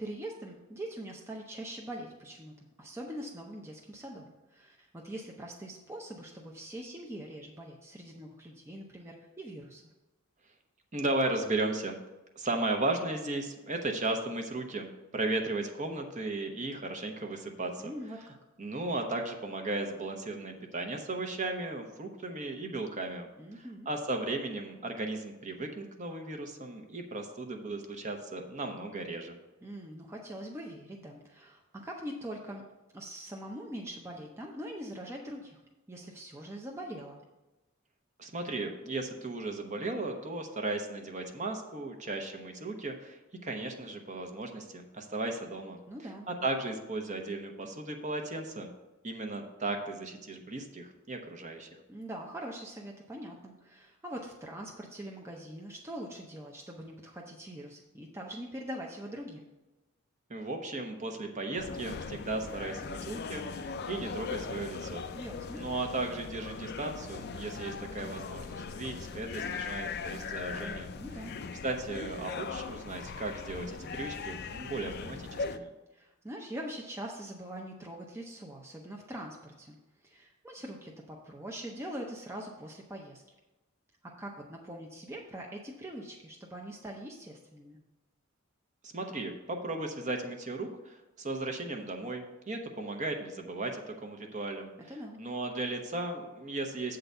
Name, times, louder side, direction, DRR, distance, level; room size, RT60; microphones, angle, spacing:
voice 1, 0.0-9.8 17.8-18.3 23.4-23.9 29.6-32.6 32.9-35.6 35.9-37.2 45.9-46.3 51.9-59.5 65.1-65.6 71.0-71.3 75.9-79.8 80.0-83.2 84.2-87.8 94.9-95.2, right 1 dB, 15° right, -1 dB, 0.6 m, -43 dB
voice 2, 10.9-12.0 12.4-17.9 18.6-23.3 23.5-29.4 38.2-45.8 46.3-48.7 49.0-51.7 60.3-65.1 65.5-70.9 71.6-75.7 88.8-97.0, right 2 dB, 35° right, 4 dB, 0.9 m, -36 dB
sound 1, 61.6-75.6, left 5 dB, 50° left, 0.4 m, -39 dB
8.0 x 3.9 x 6.7 m, 1.1 s
head